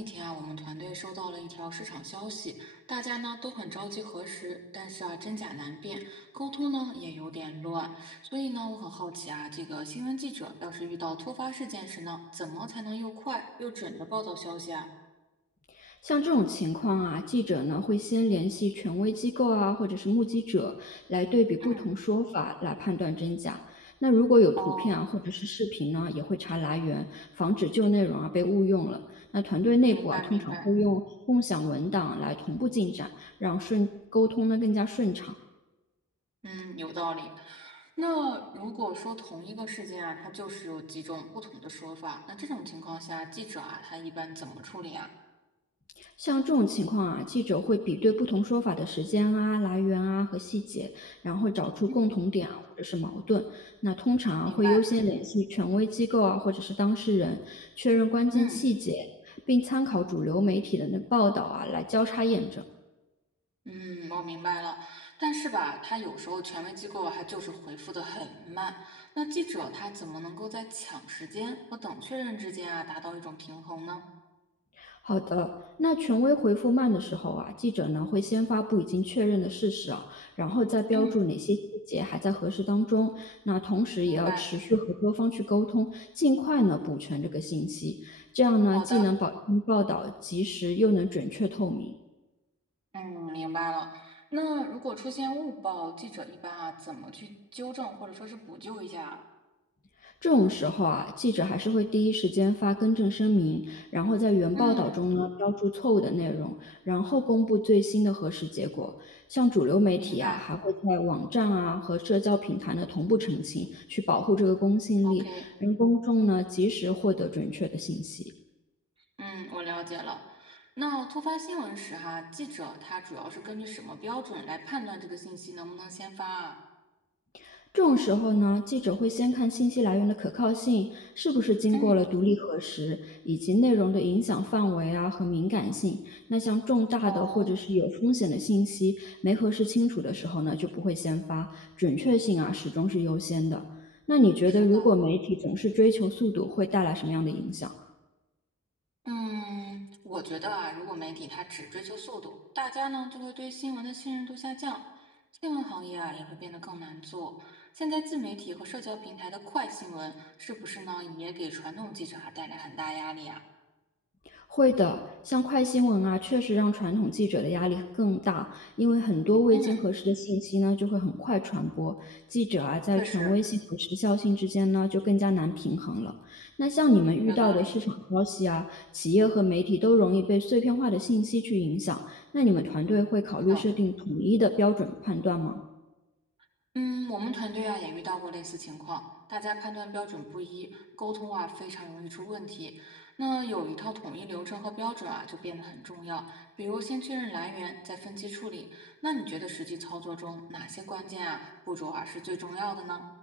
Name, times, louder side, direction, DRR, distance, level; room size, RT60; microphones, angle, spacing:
voice 1, 0.0-14.9 21.6-21.9 24.6-25.1 29.8-30.6 36.4-45.1 51.9-52.3 54.4-54.8 58.3-58.6 63.6-74.0 80.9-81.3 84.0-84.4 88.7-89.1 92.9-99.2 104.5-105.0 110.0-110.4 115.0-115.4 119.2-126.6 131.7-132.0 137.1-137.6 144.6-144.9 149.0-149.8 150.0-155.1 155.4-163.4 169.5-169.8 173.0-173.3 177.2-177.7 183.4-183.7 186.7-203.0, right 1 dB, 25° right, 2 dB, 3.1 m, -36 dB
voice 2, 15.7-31.0 31.3-35.3 46.0-62.6 74.8-75.5 75.8-91.9 100.0-118.2 127.3-143.6 144.1-147.7 164.2-185.6, left 1 dB, 35° left, 5 dB, 1.1 m, -26 dB
18.5 x 16.5 x 8.9 m, 1.1 s
head